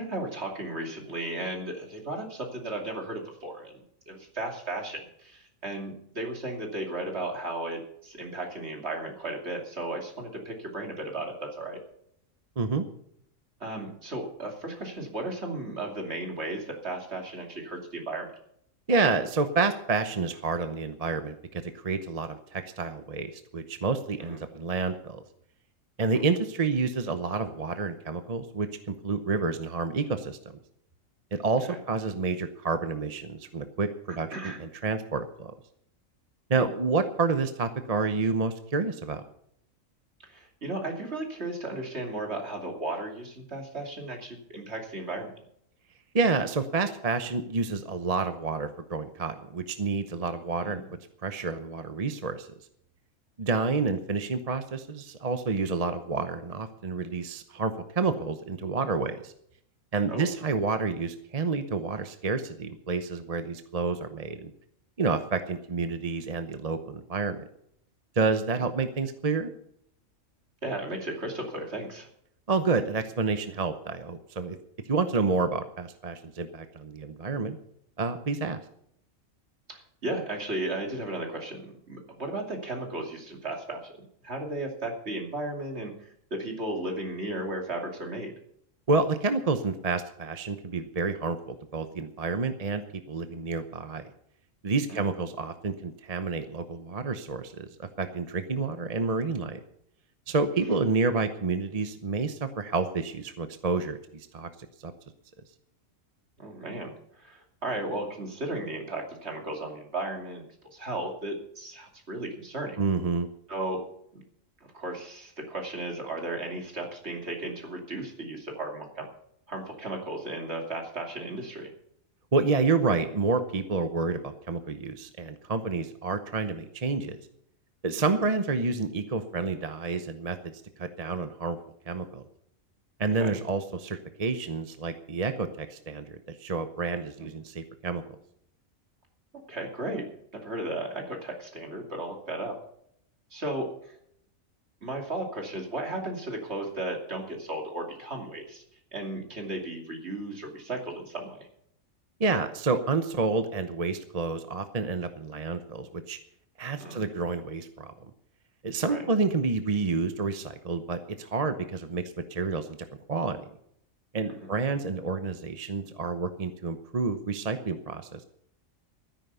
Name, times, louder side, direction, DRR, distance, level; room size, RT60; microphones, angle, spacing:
voice 1, 0.0-11.8 13.6-18.3 24.2-24.4 31.7-31.8 34.3-34.6 36.5-36.7 40.2-45.3 50.6-50.9 60.1-60.3 68.6-68.7 70.6-72.1 79.7-83.9 84.2-88.3 94.9-95.0 106.4-110.5 110.7-112.8 113.5-113.8 114.1-114.2 114.7-119.1 119.5-121.7 133.2-133.4 137.2-137.3 139.5-140.1 140.3-142.5 143.3-143.9 144.8-148.6 148.9-151.5 156.8-157.0 158.9-159.0 164.4-164.5, right 2 dB, 55° right, 2 dB, 3.0 m, -35 dB
voice 2, 18.9-25.2 26.0-30.6 31.3-35.5 36.5-39.2 46.1-50.8 51.2-52.5 53.4-59.3 59.9-64.5 65.0-67.5 68.2-69.5 72.5-74.6 74.9-77.6 78.0-78.6 88.9-92.8 93.1-94.1 94.6-99.6 100.3-104.5 104.8-104.9 112.8-113.3 122.3-127.2 127.8-130.5 130.8-131.6 131.9-132.2 133.0-138.0 152.2-156.2 156.6-157.9 158.6-162.0 162.3-162.8 163.1-163.4 164.1-168.2, right 4 dB, 35° right, 9 dB, 0.8 m, -29 dB
13.0 x 10.5 x 6.9 m, 0.71 s
omnidirectional pair, 1.4 m